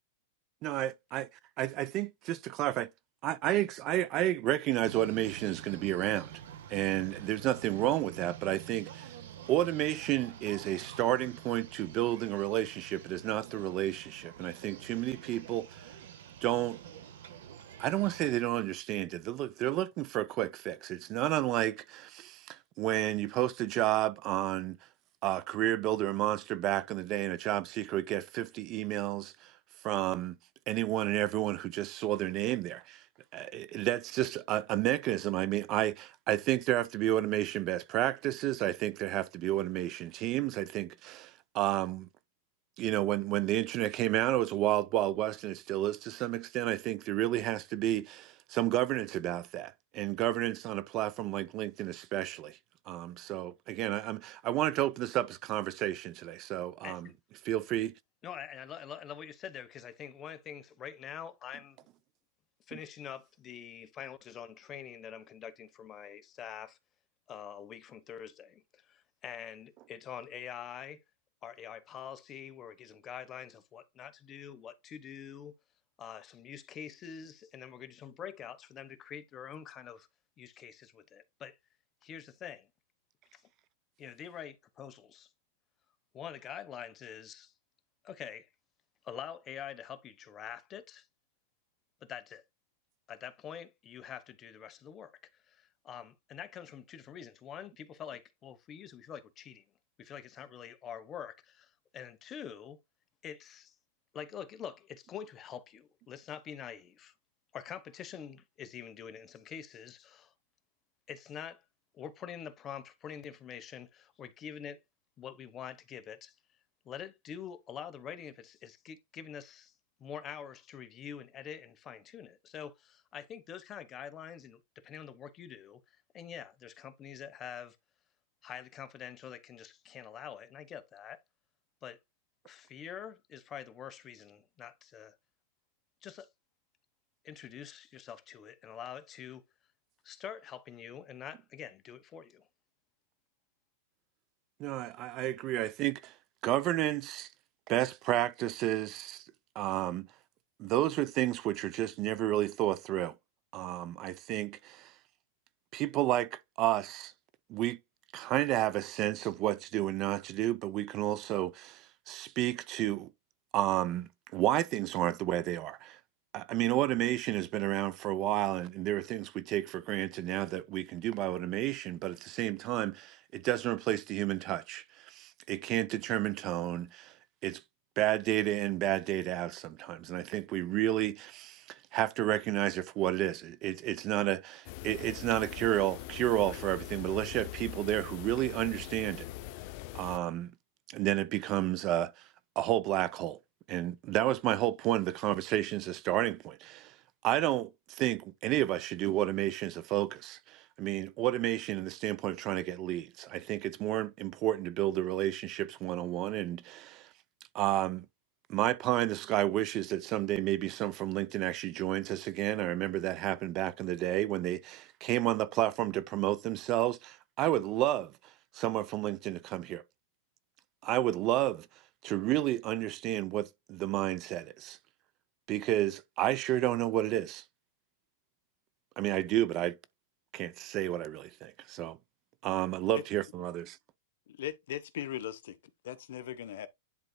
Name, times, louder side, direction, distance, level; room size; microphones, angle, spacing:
voice 1, 0.6-1.3 1.6-2.9 3.2-6.3 6.7-9.2 9.5-15.9 16.4-16.8 17.8-24.8 25.2-29.5 29.8-30.3 30.7-33.0 33.3-42.1 42.8-52.6 52.9-57.1 57.4-57.9 144.6-146.1 146.4-147.3 147.7-149.3 149.6-150.1 150.6-153.1 153.5-154.9 155.7-157.1 157.5-157.8 158.1-163.1 163.5-166.0 166.3-177.1 177.4-177.6 178.0-189.3 189.9-190.5 190.9-192.1 192.6-193.4 193.7-196.9 197.2-207.1 207.5-208.1 208.5-219.8 220.8-221.7 222.0-224.8 225.5-227.4 229.0-229.8 230.3-232.0 232.4-233.8, right 14 dB, 30° right, 0.5 m, -31 dB
sound 1, 4.8-18.4, right 9 dB, 70° right, 1.3 m, -47 dB
voice 2, 58.2-61.8 62.7-66.8 67.3-71.0 71.4-75.5 76.0-80.1 80.4-81.6 82.0-82.7 83.3-83.4 84.0-85.3 86.1-87.5 88.0-88.5 89.0-91.1 92.0-92.4 93.1-95.2 95.5-99.6 100.0-102.8 103.2-103.7 104.1-107.1 107.5-110.3 111.1-111.6 111.9-114.8 115.2-116.4 116.8-119.7 120.0-125.8 126.1-127.8 128.4-131.2 131.8-132.0 132.4-135.2 136.0-136.3 137.2-139.4 140.0-142.5, left 8 dB, 20° left, 1.0 m, -45 dB
sound 2, 184.6-190.2, left 16 dB, 40° left, 0.5 m, -42 dB
voice 3, 234.3-235.6 235.8-236.7, left 12 dB, 65° left, 0.9 m, -38 dB
10.5 x 4.0 x 2.2 m
supercardioid pair, 165°, 0 cm